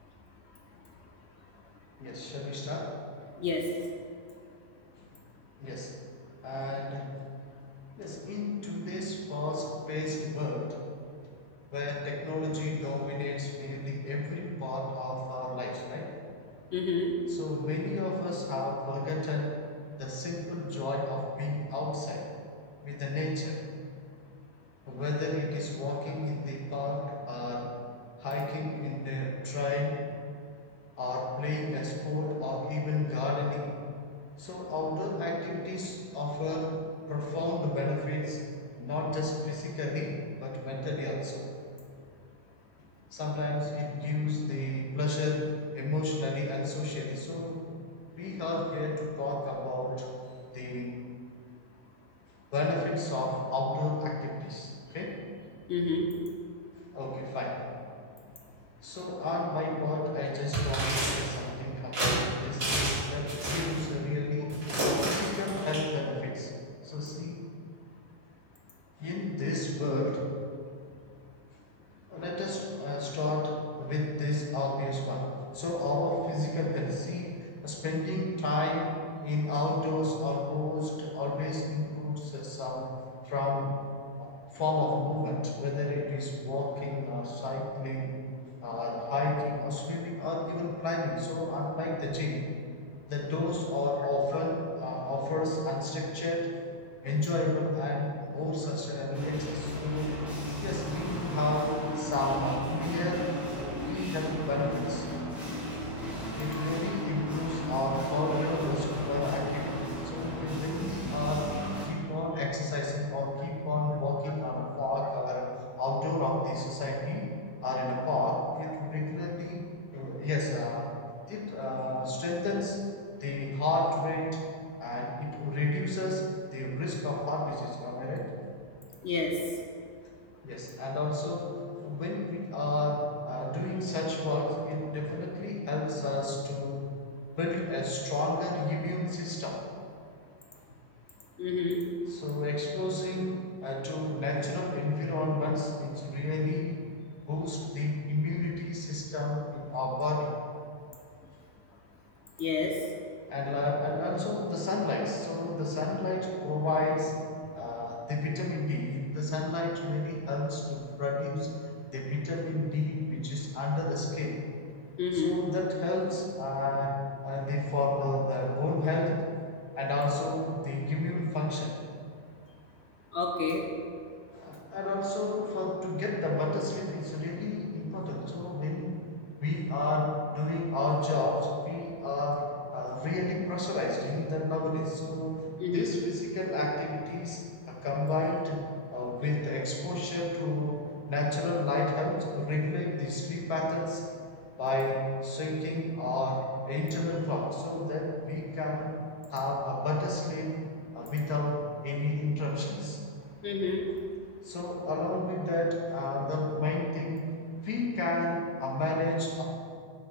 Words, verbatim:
Yes, shall we start? Yes. Yes. And yes, in today's fast paced world where technology dominates nearly every part of our lives, right? Mm-hmm. So many of us have forgotten the simple joy of being outside with the nature, whether it is walking in the park or hiking in the trail or playing a sport or even gardening. So, outdoor activities offer profound benefits not just physically but mentally also. Sometimes it gives the pleasure emotionally and socially. So, we are here to talk about the benefits of outdoor activities. Okay, Mm-hmm. okay, fine. So, on my part, I just want to say something about this that gives really physical health benefits. So, see, in this world, let us uh, start with this obvious one. So, our physical health, see, spending time in outdoors almost always includes uh, some from form of movement, whether it is walking or cycling or hiking or swimming or even climbing. So, unlike the gym, the doors are often uh, offers unstructured, enjoyable, and more sustainable access. So, yes, we have some uh, clear key health benefits. It really improves our cardiovascular activity. So, when we are keep on exercising or keep on walking on a park or outdoor of the society or in a park, it regularly, uh, yes, uh, it uh, strengthens the heart rate and it reduces the risk of heart disease. Am I right? Yes. Yes, and also when we are uh, doing such works, it definitely helps us to build a stronger immune system. Mm-hmm. So, exposing uh, to natural environments, it really boosts the immunity system in our body, Yes. and uh, and also the sunlight. So, the sunlight provides uh, the vitamin D. The sunlight really helps to produce the vitamin D, which is under the skin, so Mm-hmm. that helps uh, uh, the for uh, the bone health and also the immune function, Okay. and also for to get the better sleep is really important. So when we are doing our jobs, we are uh, really pressurized in the nowadays. So these Mm-hmm. physical activities are combined uh, with exposure to natural light helps regulate the sleep patterns by syncing our internal clock, so that we can have a better sleep uh, without any interruptions. Mm-hmm. So, along with that, uh, the main thing, we can uh, manage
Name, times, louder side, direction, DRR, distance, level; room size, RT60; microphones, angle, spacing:
voice 1, 2.0-2.9 5.6-6.0 6.4-7.1 8.0-10.8 11.7-16.1 17.3-19.6 20.0-22.2 22.8-23.6 24.9-27.7 28.2-30.0 31.0-33.8 34.4-36.7 37.1-38.4 38.8-41.5 43.1-47.7 48.1-50.1 50.5-50.9 52.5-55.2 56.9-57.7 58.8-66.5 66.8-67.4 69.0-70.3 72.1-78.9 79.2-82.9 83.2-83.8 84.2-84.3 84.5-88.2 88.6-92.4 93.1-96.5 97.0-100.1 100.6-103.3 103.6-105.1 106.3-115.5 115.8-117.3 117.6-119.7 119.9-120.9 121.3-122.8 123.2-124.4 124.8-126.2 126.5-128.2 130.4-136.9 137.4-139.6 142.1-146.8 147.3-150.3 153.3-157.1 157.5-161.5 161.9-164.4 165.1-169.2 169.7-171.7 174.3-179.0 179.4-182.4 182.7-185.4 185.7-187.4 187.7-188.6 188.9-190.8 191.1-194.0 194.6-199.0 199.3-200.6 200.9-203.0 204.4-207.2 207.6-209.4, left 2 dB, 75° left, -1 dB, 1.5 m, -31 dB
voice 2, 16.7-17.1 55.7-56.1 129.0-129.3 141.4-141.8 152.4-152.7 165.0-165.4 173.1-173.6 185.6-185.9 203.4-203.8, left 4 dB, 60° left, 1 dB, 0.8 m, -29 dB
sound 1, 60.5-61.4 61.9-62.1 62.6-63.0 63.3-63.8 64.5-65.8, right 1 dB, 75° right, 2.7 m, -30 dB
sound 2, 99.1-111.9, equal, ahead, 1.4 m, -35 dB
6.1 x 5.7 x 4.7 m, 2.3 s
omnidirectional pair, 1.7 m